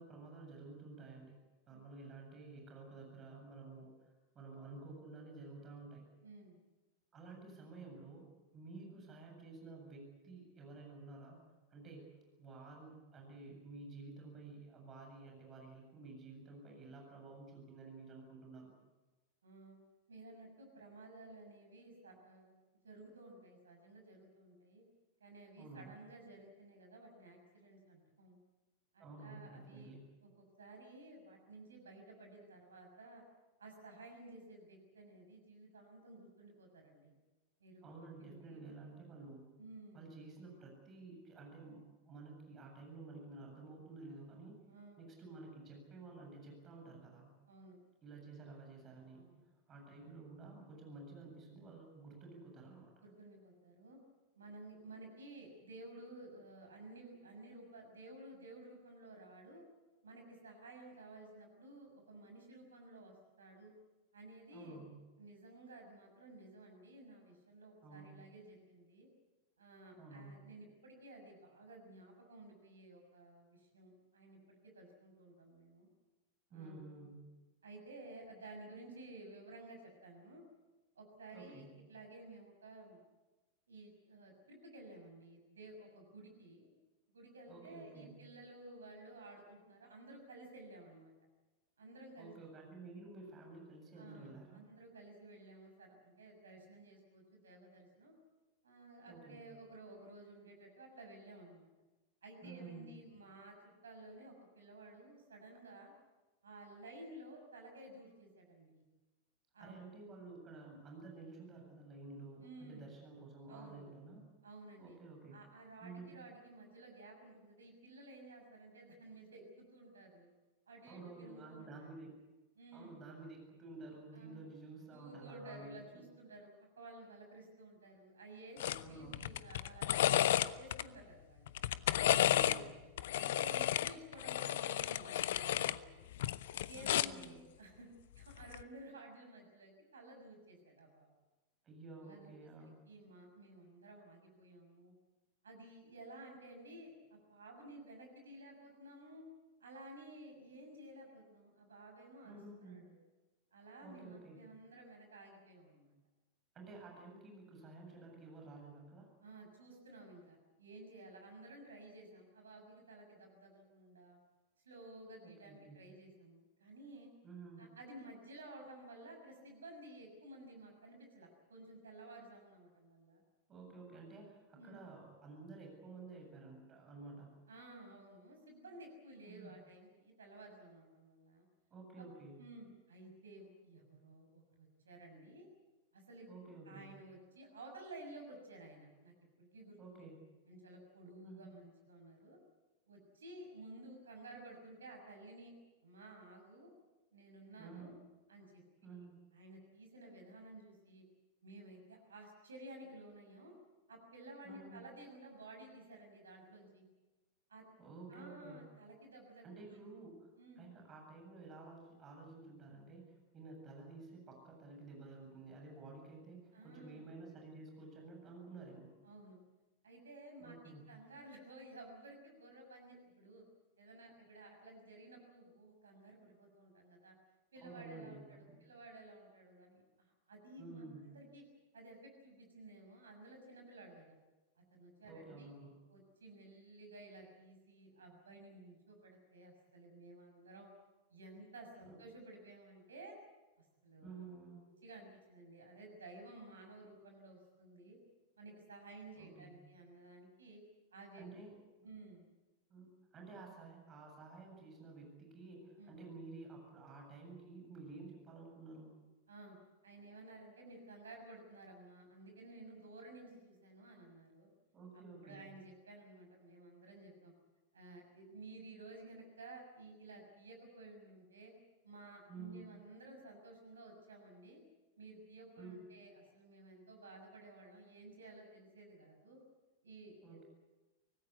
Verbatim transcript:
ప్రమాదాలు జరుగుతుంటాయండి. నార్మల్‌గా ఎలా అంటే ఎక్కడో ఒక దగ్గర మనము, మనం అనుకోకుండానే జరుగుతా ఉంటాయి. హ్మ్. అలాంటి సమయంలో మీకు సహాయం చేసిన వ్యక్తి ఎవరైనా ఉన్నారా? అంటే వారు అంటే మీ జీవితంపై వారి అంటే వారి హెల్ప్ మీ జీవితంపై ఎలా ప్రభావం చూపిందని మీరనుకుంటున్నారు? ఆ! మీరన్నట్టు ప్రమాదాలనేవి స ఆహ్, జరుగుతూ ఉంటాయి. సహజంగా జరుగుతూ ఉంటాయి. కానీ అవి అవునవును. సడెన్‌గా జరిగితేనే గదా! వాటిని యాక్సిడెంట్స్ అంటాము. అట్లా అవునవును. అవి డెఫినైట్‌లీ. ఒక్కొక్కసారి వాటి నుంచి బయటపడిన తర్వాత, ఆ సహాయం చేసే వ్యక్తి అనేది జీవితాంతం గుర్తుండిపోతారండి. మీరు అవునండి. మీరు డెఫినెట్‌గా. ఎలా అంటే వాళ్ళు, హ్మ్. వాళ్ళు చేసిన ప్రతి అంటే మనకి ఆ టైంలో మనకి మరి అర్థమవుతుందో లేదో కానీ ఆ! నెక్స్ట్ మనకి చెప్పేవాళ్ళు అంటే చెప్తా ఉంటారు కదా! అవును. ఇలా చేశారు, అలా చేశారని. అవును. ఆ టైంలో గూడా కొంచెం మంచిగా అనిపిస్తుంది. వాళ్ళు గుర్తుండిపోతారనమాట. గుర్తుండిపోతారు. మనల్ని మనకి దేవుడు ఆహ్, అన్ని అన్ని రూపాలు దేవుడు దేవుడి రూపంలో రాడు. మనకి సహాయం కావాల్సినప్పుడు ఒక మనిషి రూపంలో వస్తాడు అనేది అవునవును. నిజంగా అది మాత్రం నిజమండి. నా విషయంలో ఒకసారి అవును. ఇలాగే జరిగింది. ఆహ్, అవునవును. ఆహ్, నేనిప్పటికీ అది బాగా జ్ఞాపకం ఉండిపోయే ఒక విషయం. ఆయన ఇప్పటికీ తలుచుకుంటూ ఉంటాం మేము. ఆ! హ్మ్. హ్మ్. అయితే దాని గురించి వివరంగా చెప్తాను. ఒకసారి ఓకే. ఇట్లాగే మేమొక ఈ ఆహ్, ట్రిప్‌కెళ్ళామండి. దేవ్ ఒక గుడికి. గుడికెళ్తే ఓకే. ఓకే. ఈ పిల్లలు వాళ్ళు ఆడుకుంటున్నారు. అందరూ కలిసెళ్ళామనమాట. అందరం ఓకే. కలిసి ఓకే. అంటే మీరు మీ ఫ్యామిలీ కలిసి ఆ! అందరూ వెళ్లారా? అందరూ కలిసి వెళ్ళాము. సర అంటే దర్శనం చేసుకోవచ్చు, దేవ దర్శనం. ఆహ్, ఓకే. అక్కడే ఒకరో ఒక రోజు ఉండేటట్టు అట్లా వెళ్ళామనమాట. అయితే ఏమైంది, హుహుహు. మా చుట్టాల్లోనే ఒక పిల్లవాడు సడెన్‌గా ఆ లైన్‌లో తలకాయ దూర్చేసాడండి. ఆ! అరే! అంటే వాళ్ళు అక్కడ అందరూ నిల్చుంటారు కదా! లైన్‌లో అంటే హ్మ్. దర్శనం కోసం ఆ అవును. లైన్‌లోనా? అవునండి. ఓకే. ఓకే. ఆ ఆ హ్మ్. రాడ్‌కి, రాడ్‌కి మధ్యలో గ్యాప్ ఉంటుంది కదా! ఈ పిల్లలేం జేస్తారంటే దాని మీద ఎక్కుతూ ఉంటారు. అటు ఇటు అవునవును. తిరుగుతూ అంటే దాని ఉంటారు. మీద ఎక్ అవును. హ్మ్. దాని మీద ఎక్కుతూ ఉంటారు. ఆ! దీంట్లోంచి చూస్తా ఉంటారు. చూస్తూ అలా ఉంటారు. ఇలా వాళ్ళకి చూస్తుంటారు. పక్క వాళ్ళని పలకరిస్తూ ఉంటారు. ఆ ఏజ్‌కి అవునవును. వీళ్ళు అలా చేస్తూ ఉంటారు గదా! వాళ్ళు. అయితే వీళ్ళని విసిగించుకోవడం కూడా జరిగిందనమాట పిల్లవాడు. ఏమైంది హుహుహు. ఆ రెండు రాడ్ల మధ్యలోకి తల దూర్చేసాడు ఆ బాబు. అయ్యో! తల ఓకే. ఆ! దూరేసరికి మా మేమందరం ఆగిపోయాము. అది ఎలా అంటే అండి, ఆ బాబుని వెనక్కి తీయలేకపోతున్నాము. అలా అని ఏం చేయలేకపోతున్నాం. ఆ బాబేమో హుహుహు. అరుస్తున్నాడు. అలా ఓకే. మేము ఓకే. మేమందరం వెనక ఆగిపోయామనమాట. అంటే ఆ టైంకి మీకు సహాయం చేయడానికి ఎవరు రాలేదక్కడ? ఆ! చూస్తున్నామింక. ఏం చేయాలా? అందరం ట్రై చేసాం. ఆ బాబుకి తలకి దెబ్బ తగలకుండా స్లోగా ఓకే. తీయడానికి ఓకే. ట్రై చేసాము. కానీ హుహుహు. ఆహ్, అది మధ్యలో అవటం వల్ల అక్కడ సిబ్బంది ఎక్కువ మంది మాకు కనిపించలా. కొంచెం తెల్లవారుజామున అవ్వటం వల్ల. ఓకే. ఓకే. అంటే అక్కడ హ్మ్. అందరూ ఎక్కువ మందే అయిపోయారనుకుంటా అనమాట. ఆ! అవును. సిబ్బంది ఎక్కువ లేరు హుహు. ఆ టైంకి తెల్లవారుజామున అవ్వటం వల్ల. ఓకే. Up okay. హ్మ్. అయితే ఎవరో ఒకరొచ్చారండి. అసలకి ఓకే. ఓకే. ఆయన వచ్చి అవతల లైన్‌లోకొచ్చారాయన. నాకిప్పటికి గుర్తు. ఓకే. ఆయన చాలా పొడువుగా, హుహు. మంచిగా ఉన్నారు. వచ్చి ముందు కంగారు పడుతుంటే ఆ తల్లిని "అమ్మా ఆగు, నేనున్నాను" హుహు. అని చెప్పి హుహు. ఆయన తీసిన విధానం చూసి మేమైతే ఆశ్చర్యానికి లోనయ్యాం. ఆ పిల్లవాడిని హుహు. తల తీయకుండా బాడీ తీశారండి దాంట్లోంచి. అద్ ఓకే. ఆ! ఓకే. తలకి దెబ్బ అంటే తగిలింది. ఇప్పుడు హ్మ్. ఆయన ఆ టైంలో ఎలా ఆలోచి ఆలోచించుంటారంటే, ఈయన తల తీస్తే పక్కా తలకి దెబ్బ తగులుతుంది. అదే బాడీకైతే ఆ! కొంచెం ఏమైనా సరి చేసుకోవచ్చు అన్నట్టు అనుకున్నారేమో. అవును. అయితే ఓకే. మాకీ ఓకే. కంగారులో ఎవ్వరికీ బుర్ర పని జే ఇప్పుడు ఏదైనా ఇప్పుడు అట్లా జరిగినప్పుడు ఓ కంగారు పడిపోతూ ఉంటాం గదా! పిల్లవాడెలా అవునవునండి. ఉంటాడు? డెఫినెట్‌లీ. పిల్లవాడెలా ఉంటాడు? అని అహ్, అది హ్మ్. మాకందరికీ అది ఎఫెక్ట్ చూపిచ్చిందేమో. అందులో చిన్న పిల్లాడు గదా! ఓకే. అతనొచ్చారండి. అవునవును. వచ్చి మెల్లిగా ఇలా తీసి ఆ అబ్బాయిని నుంచోబెడితే అస్సలు మేమందరం ఎంత సంతోషపడిపోయామంటే అస్సలు హుహుహు. మంచిగా అనిపిచ్చిందండి. అదే దైవం మానవ రూపంలో వస్తుంది. మనకి సహాయం ఓకే. చేయటానికి అన్నదానికి ఆ అంటే వ్యక్తి హ్మ్. హ్మ్. అంటే ఆ సహ ఆ సహాయం చేసిన వ్యక్తికి హ్మ్. అంటే మీరి అప్పుడు ఆ టైంకి మీరేం చెప్పాలనుకున్నారు? ఆ! ఆయనేమన్నారంటే, "మీరు కంగారు పడుతున్నారమ్మా, అందుకని నేను దూరం నుంచి చూసాను" అనన్నారు. ఓకే. అప్పుడు ఓకే. ఆయన జెప్పాననమాట. మేమందరం జెప్పాం. ఆహ్, ఇ మీరు ఈ రోజు గనక ఇ ఇలా తీయకపోయుండుంటే, మా హ్మ్. మేమందరం సంతోషంగా వచ్చామండి. మీరు హ్మ్. తీయకపోయుంటే అసలు మేమెంతో బాధపడేవాళ్ళం. ఏం చేయాలో తెలిసేది గాదు. ఈ ఓకే.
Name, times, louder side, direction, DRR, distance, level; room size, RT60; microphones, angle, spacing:
voice 1, 0.0-1.4 1.7-3.9 4.3-6.0 7.1-8.3 8.5-11.4 11.7-18.7 25.6-26.0 29.0-30.0 37.8-39.5 39.9-44.6 45.0-47.3 48.0-49.3 49.7-53.0 64.5-64.9 67.8-68.2 70.0-70.4 76.5-77.2 81.3-81.7 87.5-88.2 92.2-94.7 99.1-99.4 102.4-102.9 109.6-114.3 114.8-115.4 115.8-116.1 120.9-122.3 122.7-125.8 128.8-129.3 132.2-132.7 136.7-137.3 141.6-142.9 152.2-152.8 153.8-154.4 156.5-159.2 165.2-165.8 167.2-167.7 173.5-177.3 179.2-179.5 181.7-182.4 186.3-186.8 189.8-190.3 191.2-191.5 197.6-197.9 198.8-199.2 204.4-204.9 207.8-208.7 209.4-218.9 220.4-220.9 227.6-228.6 230.6-231.1 235.1-235.8 241.9-242.0 244.0-244.7 249.1-249.6 251.2-251.6 252.7-259.0 264.7-265.4 272.3-272.7 275.6-275.8 280.2-280.4, right 3 dB, 25° right, 1 dB, 7.7 m, -52 dB
voice 2, 6.2-6.6 19.4-19.8 20.1-22.5 22.8-24.8 25.2-28.4 28.9-29.9 30.2-33.2 33.6-37.1 37.6-37.9 38.2-38.6 39.6-40.1 44.7-45.0 47.5-47.8 49.1-49.5 53.0-54.0 54.4-59.6 60.0-63.7 64.1-64.8 65.2-69.1 69.6-75.9 76.5-77.1 77.6-80.4 80.9-83.0 83.7-86.7 87.1-91.1 91.8-92.3 93.9-98.1 98.6-101.7 102.2-105.9 106.4-108.8 109.5-109.8 112.4-112.9 113.5-113.9 114.4-115.0 115.3-120.3 120.7-122.1 122.5-123.1 124.1-124.5 124.8-132.7 133.1-136.1 136.6-137.9 138.1-141.1 142.0-142.3 142.6-144.9 145.4-149.3 149.6-153.0 153.5-155.9 159.2-164.2 164.6-167.1 167.6-173.2 174.5-174.9 177.5-181.5 182.0-182.1 182.4-185.5 185.9-186.3 186.6-190.1 190.4-192.4 192.9-195.5 195.8-196.7 197.1-198.0 198.3-201.0 201.4-203.5 203.9-206.8 207.5-207.6 208.1-209.8 210.4-210.6 216.5-217.0 219.0-219.4 219.8-223.4 223.8-227.2 227.5-231.4 231.7-234.2 234.7-235.5 235.9-240.7 241.1-243.2 243.8-244.1 244.6-248.0 248.4-250.6 250.9-251.2 251.8-252.3 255.8-256.0 259.3-259.6 259.8-264.5 265.2-267.3 267.7-271.5 271.8-274.6 275.0-279.4 279.8-280.4, right 2 dB, 70° right, 3 dB, 6.6 m, -54 dB
sound 1, 128.6-128.8 129.1-130.8 131.5-132.6 133.0-135.8 136.1-137.2 138.4-138.6, left 12 dB, 55° left, 0.7 m, -32 dB
25.0 x 18.5 x 8.4 m, 1.1 s
figure-of-eight pair, 90°, 0 cm